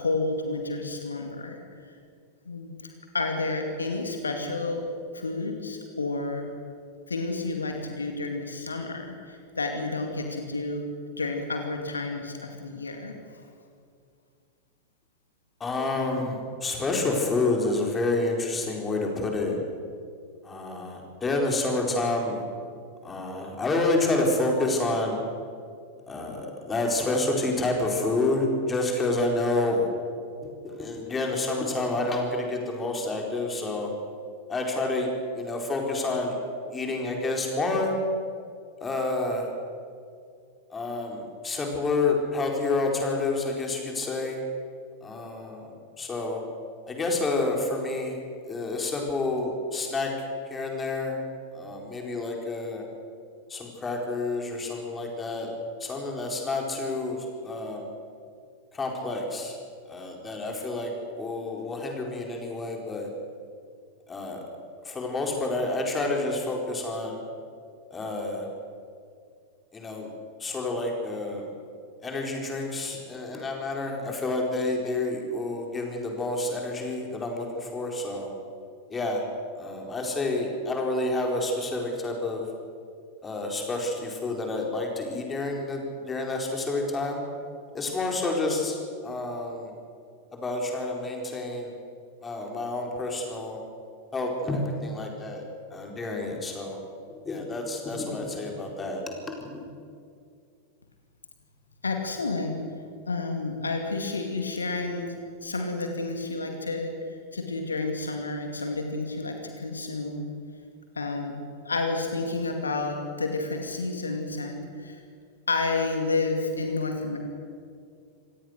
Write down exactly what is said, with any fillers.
cold winter slumber. Are there any special foods or things you like to do during the summer that you don't get to do during other times of the year? Um, special foods is a very interesting way to put it. Uh, during the summertime, uh, I don't really try to focus on uh, that specialty type of food just because I know during the summertime I know I'm gonna get the most active. So I try to you know focus on eating, I guess, more uh, um, simpler, healthier alternatives, I guess you could say. Um, so I guess uh, for me, a simple snack here and there, uh, maybe like uh, some crackers or something like that, something that's not too um, complex. Uh, that I feel like will will hinder me in any way, but uh, for the most part, I, I try to just focus on uh, you know, sort of like uh, energy drinks in, in that matter. I feel like they they will give me the most energy that I'm looking for. So yeah, um, I say I don't really have a specific type of uh, specialty food that I'd like to eat during the during that specific time. It's more so just um, about trying to maintain my, my own personal health and everything like that uh, during it. So yeah, that's that's what I'd say about that. Excellent. Um, I appreciate you sharing some of the things you like to, to do during summer and some of the things you like to consume. Um, I was thinking about the different seasons, and I live in North America.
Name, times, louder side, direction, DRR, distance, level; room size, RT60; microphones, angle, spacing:
voice 1, 0.0-1.6 2.5-4.8 5.1-6.5 7.1-10.8 11.2-13.2 101.8-102.5 103.1-105.1 105.4-106.9 107.3-110.3 111.0-111.4 111.6-115.0 115.5-117.2, left 3 dB, 75° left, 4 dB, 2.3 m, -30 dB
voice 2, 15.6-19.6 20.4-22.4 23.0-25.2 26.1-29.9 30.8-33.9 34.5-35.1 35.3-36.4 36.7-37.9 38.8-39.5 40.7-44.4 45.0-46.4 46.9-48.2 48.5-50.1 50.4-51.2 51.5-52.8 53.5-55.5 55.8-57.9 58.7-59.6 59.9-63.1 64.1-64.4 64.8-67.2 67.9-68.5 69.7-70.1 70.4-71.5 72.0-78.3 78.9-79.2 79.6-82.5 83.2-87.2 87.7-88.8 89.0-89.7 90.3-91.7 92.2-93.6 94.1-95.4 95.7-96.8 97.1-99.7, left 2 dB, 15° left, 1 dB, 4.5 m, -29 dB
26.5 x 17.5 x 6.6 m, 2.3 s
figure-of-eight pair, 90°, 0 cm